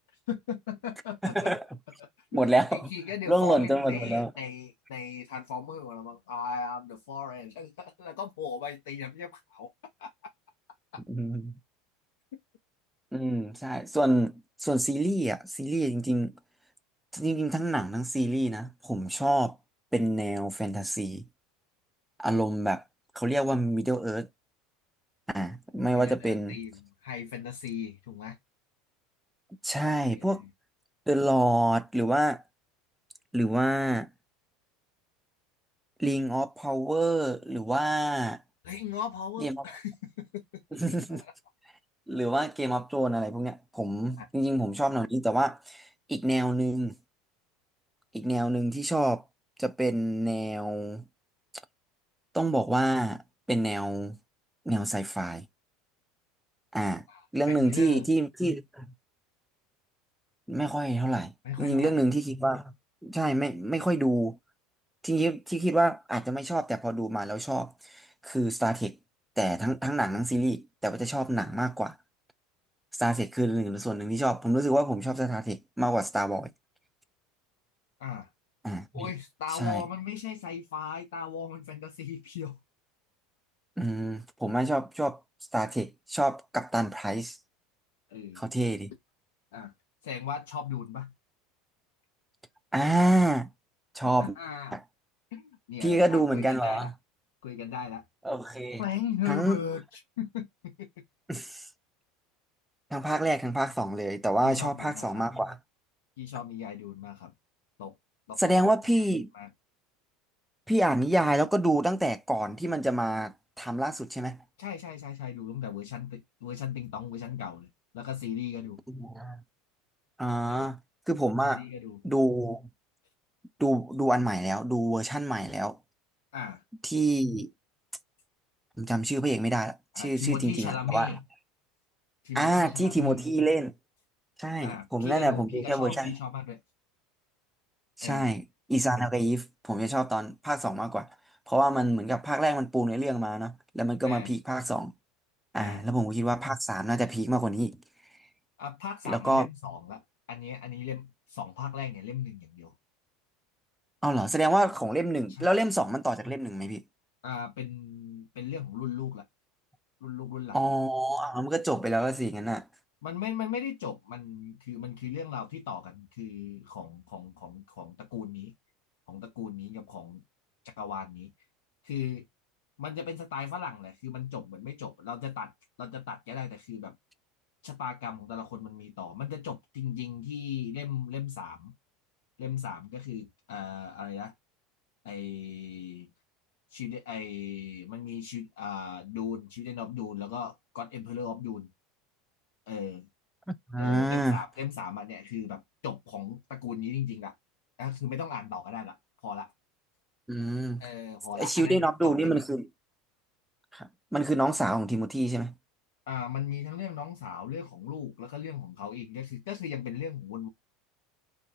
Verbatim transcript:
หมดแล้วจริงๆก็เดี๋ยวร่วงหล่นจนหมดแล้วในใน Transformer ของเราบ้าง I am the forest แล้วก็โผล่ไปตีน้ำเยี่ยมขาวอืมอืมใช่ ส่วนส่วนซีรีส์อ่ะซีรีส์จริงๆจริงๆทั้งหนังทั้งซีรีส์นะผมชอบเป็นแนวแฟนตาซีอารมณ์แบบเขาเรียกว่า Middle Earth อ่าไม่ว่าจะเป็นไฮแฟนตาซีถูกไหมใช่พวก The Lord หรือว่า หรือว่า Ring of Power หรือว่า เฮ้ยง้อ power Game of หรือว่า Game of Thrones อะไรพวกเนี้ยผมจริงๆผมชอบแนวนี้แต่ว่าอีกแนวหนึ่งอีกแนวหนึ่งที่ชอบจะเป็นแนว ต้องบอกว่าเป็นแนวแนวไซไฟอ่า เรื่องหนึ่งที่ที่ที่ไม่ค่อยเท่าไหร่ไม่ค่อยจริงๆเท่าเรื่องไหร่หนึ่งที่คิดว่า ใช่ไม่ไม่ค่อยดู ที่ที่คิดว่าอาจจะไม่ชอบแต่พอดูมาแล้วชอบคือ Star Trek แต่ทั้งทั้งหนังทั้งซีรีส์แต่ว่าจะชอบหนังมากกว่า Star Trek คือหนึ่งส่วนหนึ่งที่ชอบผมรู้สึกว่าผมชอบ Star Trek มากกว่า Star Wars อ่าอ่าโอ้ย Star ใช่ Wars มันไม่ใช่ไซไฟ Star Wars มันแฟนตาซีเพียวอืมผมไม่ชอบชอบ Star Trek ชอบกัปตันไพรซ์เออเขาเท่ดิอ่าแสดงว่าชอบดูนปะอ่า ชอบอ่าเนี่ยพี่ก็ดูเหมือนกันเหรอ คุยกันได้ละโอเค แฟรงค์เฮอทั้ง ร์เบิร์ตทั้งภาคแรกทั้งภาคสองเลย แต่ว่าชอบภาคสองมากกว่า พี่ชอบนิยายดูนมากครับตกตกแสดงว่าพี่มากพี่อ่านนิยายแล้วก็ดูตั้งแต่ก่อนที่มันจะมาทำล่าสุดใช่ไหมใช่ใช่ใช่ใช่ดูตั้งแต่เวอร์ชันติเวอร์ชันติงตองเวอร์ชันเก่าเลยแล้วก็ซีรีส์ก็ดูอ่าคือผมอะซีรีส์ก็ดูดูดูดูอันใหม่แล้ว ดูเวอร์ชั่นใหม่แล้ว อ่าที่ผมจำชื่อพระเอกไม่ได้ละอ่าชื่อทิชื่โมอจธีริงๆชาอะลาแต่เม่ว่า ทิอ่า โมธีที่ชาทิลาโมเม่ธีเล่น ใช่ อ่าผมพี่นั่นแหละผมดูพี่ก็แค่ชอเวอบร์ชัน พี่ชอบมากเลยเอใช่ ออีซานฮากายิฟผมจะชอบตอนภาคสองมากกว่า เพราะว่ามันเหมือนกับภาคแรกมันปูในเรื่องมาเนาะแล้วมันก็มาพีคอ่าภาคสองอ่า แล้วผมก็คิดว่าภาคสามน่าจะพีคมากกว่านี้อีกอ่ะภาคสาแล้มวก็มันเล่มสองละอันนี้อันนี้เล่มสองภาคแรกเนี่ยเล่มหนึ่งอย่างเดียวเอาเหรอแสดงว่าของเล่มหนึ่งใช่แล้วเล่มสองมันต่อจากเล่มหนึ่งไหมพี่อ่าเป็นเป็นเรื่องของรุ่นลูกละรุ่นลูกรุ่นหลาอ๋อนอ่ะมันก็จบไปแล้วก็สิงั้นน่ะมันไม่มันไม่ได้จบมันคือมันคือเรื่องราวที่ต่อกันคือของของของของตระกูลนี้ ของตระกูลนี้กับของจักรวาลนี้ คือมันจะเป็นสไตล์ฝรั่งแหละคือมันจบเหมือนไม่จบ เราจะตัดเราจะตัดก็ได้แต่คือแบบชะตากรรมของแต่ละคนมันมีต่อ มันจะจบจริง ๆ ที่เล่มเล่มสามเล่มสามก็คือเอ่ออะไรนะไอชีวิตไอมันมีชีวิตอ่าดูนชีวิตออฟดูนแล้วก็ God Emperor of Dune เอออ่เออเล่มาสามเล่มสามอ่ะเนี่ยคือแบบจบของตระกูลนี้จริงๆละก็คือไม่ต้องอ่านต่อก็ได้ละพอละอืมเออพอไอละชิอัลนเดนั้นนอฟดูนี่มันคือครับมันคือน้องสาวของทิโมธีใช่ไหมอ่ามันมีทั้งเรื่องน้องสาวเรื่องของลูกแล้วก็เรื่องของเขาเองก็คือก็คือยังเป็นเรื่องของวน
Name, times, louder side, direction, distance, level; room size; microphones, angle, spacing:
voice 1, 0.3-1.5 2.0-2.4 2.7-9.7 10.0-10.1 25.9-28.4 30.0-30.5 38.6-40.6 41.2-41.3 44.2-44.3 57.1-58.1 61.4-62.0 78.0-78.3 78.9-82.6 84.5-84.6 88.1-88.4 89.5-89.7 90.0-91.1 94.2-94.8 95.3-96.9 97.4-98.0 98.8-100.9 104.4-105.2 106.2-107.3 107.8-107.9 108.3-109.1 109.3-109.5 114.6-118.8 120.5-120.7 121.4-122.0 126.3-126.6 129.9-131.2 132.2-133.2 134.6-136.6 138.0-138.3 144.0-144.3 145.6-145.8 148.6-150.0 150.3-152.7 155.4-155.5 157.2-159.3 160.0-160.8 163.0-168.5 169.1-170.2 170.6-171.3 171.8-172.3 172.8-175.5 175.8-177.0 177.6-181.7 182.4-184.3 185.0-186.1 186.7-191.7 192.7-193.1 193.8-197.3 197.8-199.0 199.2-199.5 200.8-202.4 206.1-210.5, left 9 dB, 60° left, 0.4 m, -37 dB
voice 2, 1.2-1.6 2.3-2.9 3.3-4.3 11.1-11.5 13.1-16.3 17.1-19.6 19.9-21.2 22.2-22.8 23.2-24.3 25.3-26.6 29.6-30.4 31.1-32.4 33.3-34.1 36.0-38.4 39.4-39.6 40.7-41.2 42.1-46.9 48.1-49.2 49.6-51.0 52.3-53.2 53.5-54.2 54.7-55.5 56.7-57.0 57.3-58.9 60.5-61.3 61.6-62.7 63.0-64.4 65.0-69.0 69.4-71.9 73.0-76.5 78.6-79.1 79.6-79.8 83.8-85.2 85.5-87.4 88.4-88.9 92.7-93.5 93.9-94.3 94.7-94.8 95.8-96.9 98.2-98.8 99.3-99.6 101.3-101.6 102.9-105.6 108.4-109.3 110.7-114.4 118.9-119.4 120.2-120.8 121.1-121.6 122.0-122.6 123.6-125.8 126.8-127.5 128.8-131.2 132.3-133.7 134.4-136.1 138.0-141.1 141.5-144.9 145.5-147.8 149.1-149.5 154.0-156.8 160.5-162.6 193.7-194.4 200.3-200.8 201.4-202.7 203.7-205.5, right 1 dB, 5° right, 0.3 m, -27 dB
2.5 x 2.2 x 2.5 m
figure-of-eight pair, 75°, 0 cm